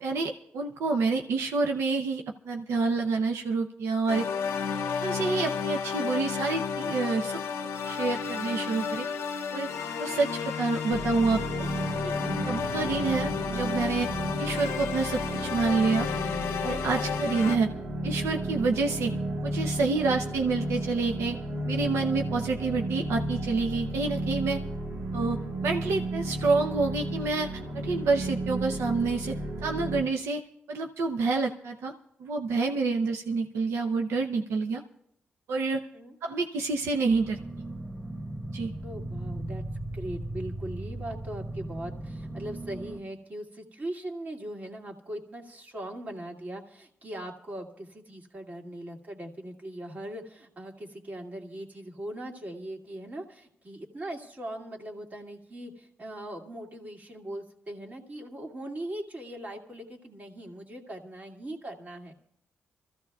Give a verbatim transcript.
मैंने उनको मैंने ईश्वर में ही अपना ध्यान लगाना शुरू किया और उनसे ही अपनी अच्छी-बुरी सारी अ, सुख शेयर करने शुरू करे। और और सच बता बताऊँ आपको कि तब का दिन है जब मैंने ईश्वर को अपना सब कुछ मान लिया और आज का दिन है। ईश्वर की वजह से मुझे सही रास्ते मिलते चले गए, मेरे मन में पॉजिटिविटी आती चली गई। कहीं न कहीं मैं मेंटली इतने स्ट्रॉन्ग हो गई कि मैं कठिन परिस्थितियों का सामने से सामना करने से मतलब जो भय लगता था, वो भय मेरे अंदर से निकल गया, वो डर निकल गया और हुँ। अब मैं किसी से नहीं डरती। जी। Oh wow! That's great. बिल्कुल, ये बात तो आपकी बहुत मतलब सही है कि उस सिचुएशन ने जो है ना आपको इतना स्ट्रॉन्ग बना दिया कि आपको अब किसी चीज़ का डर नहीं लगता। डेफ़िनेटली ये हर अ, किसी के अंदर ये चीज़ होना चाहिए कि है ना, कि इतना स्ट्रॉन्ग मतलब होता है ना कि अ, मोटिवेशन बोल सकते हैं ना कि वो होनी ही चाहिए लाइफ़ को लेके कि नहीं मुझे करना ही करना है।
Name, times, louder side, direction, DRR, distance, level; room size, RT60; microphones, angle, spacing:
voice 1, 0.0-4.3 5.0-7.4 7.8-9.1 9.5-9.7 10.0-11.7 12.0-12.1 12.4-14.1 14.4-16.1 16.6-17.7 18.0-19.1 19.4-21.4 21.7-24.6 25.1-29.4 29.6-30.4 30.7-31.9 32.2-34.8 35.5-35.9 36.2-37.4 38.5-38.7, right 4 dB, 85° right, 3 dB, 0.7 m, -28 dB
sound 1, 4.1-17.6, left 6 dB, 85° left, 0.6 m, -32 dB
sound 2, 10.9-30.0, right 1 dB, 65° right, 1.6 m, -33 dB
sound 3, 37.1-43.0, right 1 dB, 10° right, 1.4 m, -37 dB
voice 2, 38.8-39.6 39.9-62.1, right 1 dB, 40° right, 2 dB, 2.2 m, -40 dB
26.0 x 14.5 x 2.3 m, 0.79 s
cardioid pair, 70°, 4 cm